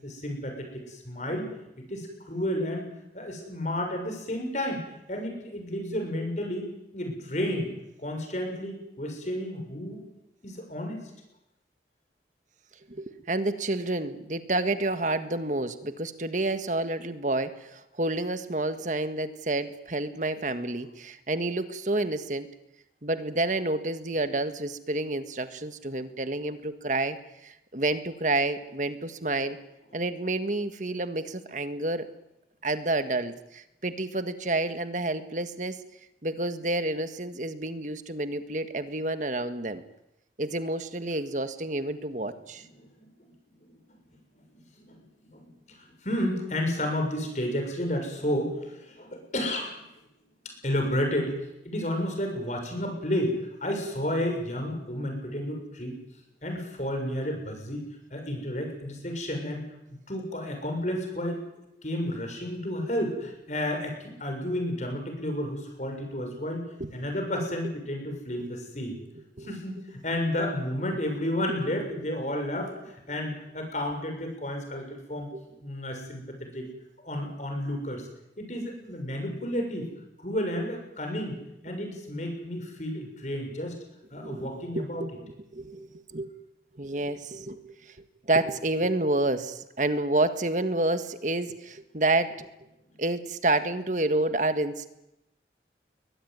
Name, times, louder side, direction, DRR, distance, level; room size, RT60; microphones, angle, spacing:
voice 1, 0.0-1.5 1.9-4.8 5.1-7.7 8.0-10.0 10.4-11.1 42.7-43.3 44.5-45.5 45.8-49.8 50.6-51.3 51.6-56.0 56.4-57.8 58.1-59.6 60.1-61.4 61.8-66.6 66.9-69.0 69.4-75.3 75.6-76.2 76.5-76.7 77.0-78.1 78.4-79.9 80.2-81.4 81.6-83.8 84.1-85.1, left 1 dB, 40° left, 3 dB, 7.0 m, -31 dB
voice 2, 12.9-22.5 23.0-27.2 27.4-29.6 29.9-32.1 32.6-35.8 36.2-39.8 40.4-42.7 66.8-66.9 69.4-69.5 71.5-71.6 75.3-75.4 84.1-86.3 86.7-87.9 88.2-92.5 93.0-94.9, right 2 dB, 45° right, 10 dB, 1.7 m, -29 dB
22.0 x 20.5 x 9.6 m, 0.88 s
head